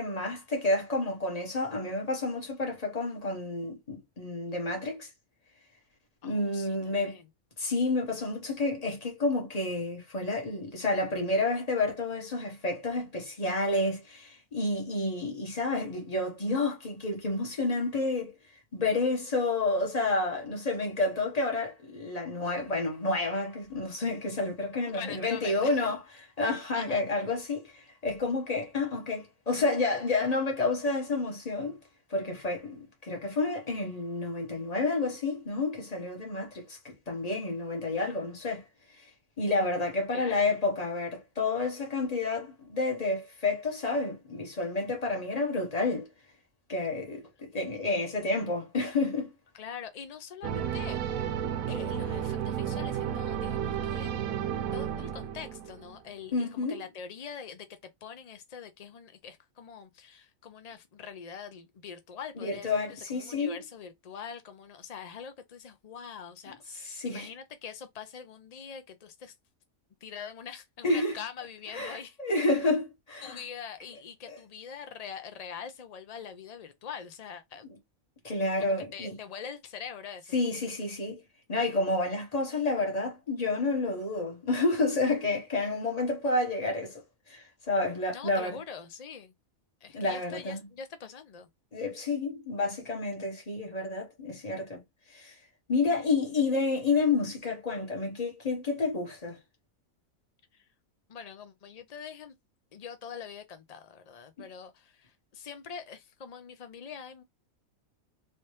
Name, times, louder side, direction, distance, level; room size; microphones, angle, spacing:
voice 1, 0.0-5.1 6.2-7.2 7.6-18.3 18.7-26.0 26.4-31.8 32.1-38.6 39.4-46.1 46.7-49.3 56.3-56.8 62.4-63.6 66.9-67.3 70.8-71.1 71.7-73.4 74.3-74.4 78.2-79.2 80.3-81.2 81.5-87.0 87.3-88.6 89.9-90.6 91.7-94.8 95.1-95.3 95.7-99.4, left 3 dB, 30° left, 1.2 m, -30 dB
voice 2, 6.2-7.3 24.9-25.8 26.7-27.0 40.1-40.5 49.5-51.1 51.7-54.2 54.7-57.7 58.0-69.3 70.0-72.3 73.2-77.6 78.6-80.6 88.1-89.3 89.8-91.5 100.5-100.6 101.1-102.3 102.7-107.2, left 7 dB, 85° left, 0.3 m, -44 dB
sound 1, 50.4-56.0, right 9 dB, 75° right, 1.1 m, -32 dB
3.2 x 2.8 x 3.2 m
omnidirectional pair, 1.5 m